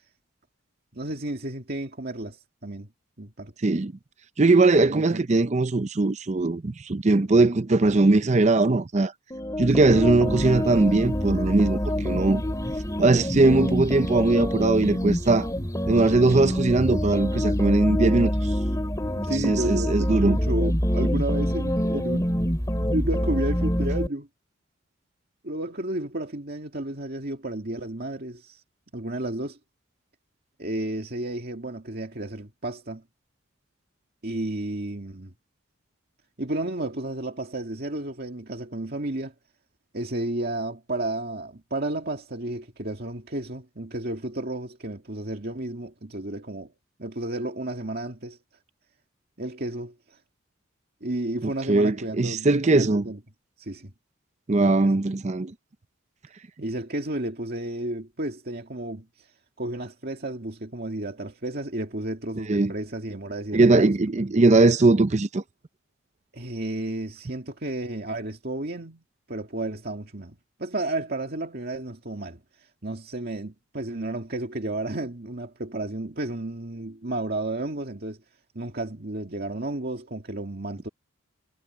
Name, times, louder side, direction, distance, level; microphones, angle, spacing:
voice 1, 0.9-2.9 3.2-3.5 4.9-5.3 9.9-10.0 19.2-22.3 22.9-24.3 25.4-28.6 28.9-29.6 30.6-33.0 34.2-35.3 36.4-39.3 39.9-46.7 47.0-48.4 49.4-50.2 51.0-53.2 53.6-53.9 54.5-54.9 56.6-59.3 59.6-64.0 66.3-78.2 78.5-80.9, right 1 dB, 50° right, 2.2 m, -32 dB
voice 2, 3.6-3.9 4.4-9.1 9.6-12.4 13.0-15.5 15.9-18.3 19.4-20.4 51.4-53.0 54.5-55.5 62.5-62.7 63.5-65.4, right 2 dB, 35° right, 0.6 m, -20 dB
sound 1, 9.3-24.1, equal, 15° left, 2.5 m, -26 dB
head